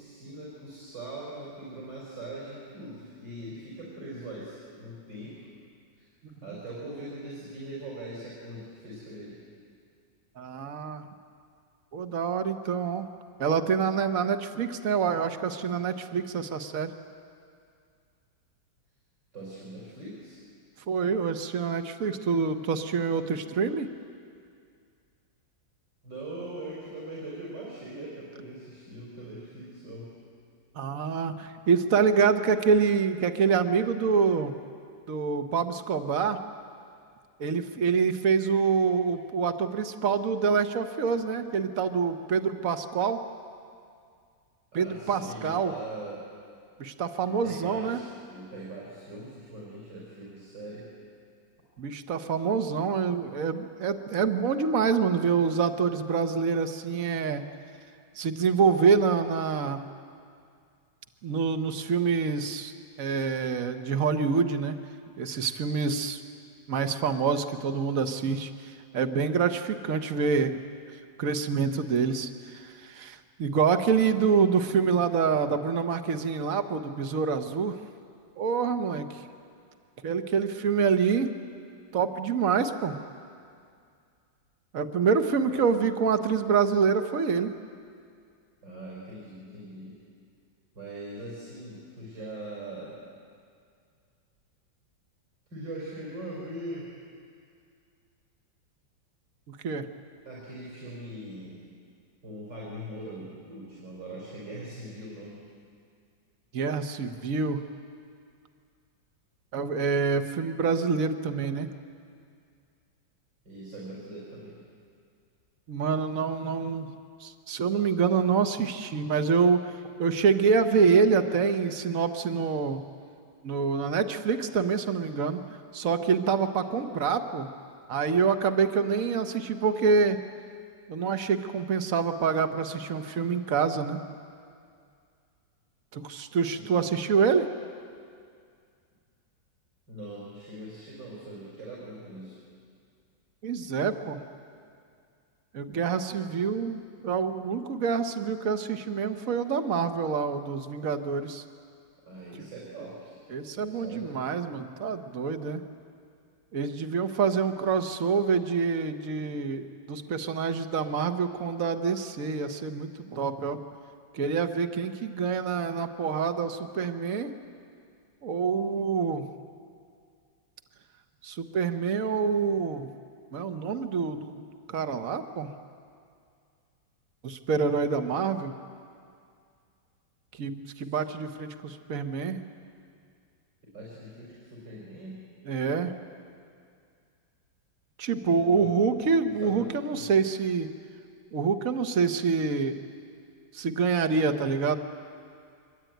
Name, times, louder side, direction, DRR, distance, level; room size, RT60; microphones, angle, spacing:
voice 1, 0.0-5.5 5.9-6.1 6.4-9.3 19.3-20.4 26.0-30.1 44.7-46.2 47.2-50.9 85.3-85.7 88.6-89.9 90.7-92.9 95.5-96.9 100.2-101.6 102.2-105.4 113.4-114.6 136.3-136.9 139.9-142.4 152.1-153.2 153.5-154.3 180.8-180.9 183.7-185.1 188.2-188.8 189.4-190.0, right 1 dB, 65° right, -5 dB, 6.5 m, -41 dB
voice 2, 10.4-11.1 11.9-13.1 13.4-16.9 20.9-23.9 30.7-34.5 35.1-36.4 37.4-43.2 44.7-45.7 46.8-48.0 51.8-57.4 58.1-59.8 61.2-62.7 63.0-64.8 65.2-66.2 66.7-70.5 71.2-77.8 78.4-79.2 80.0-81.3 81.9-83.0 84.7-87.5 99.5-99.9 106.5-107.6 109.5-111.7 115.7-116.9 117.2-119.7 120.0-122.8 123.4-125.4 125.7-127.5 127.9-130.2 130.9-134.1 135.9-137.5 143.4-144.2 145.5-151.4 152.4-152.5 153.3-155.6 156.5-163.6 164.1-167.3 168.2-169.3 171.2-172.9 173.3-175.5 177.2-178.5 180.3-182.4 185.4-185.9 188.0-190.7 191.3-192.8 193.5-194.8, right 5 dB, 50° right, 8 dB, 1.5 m, -26 dB
24.5 x 23.0 x 9.3 m, 2.3 s
omnidirectional pair, 2.1 m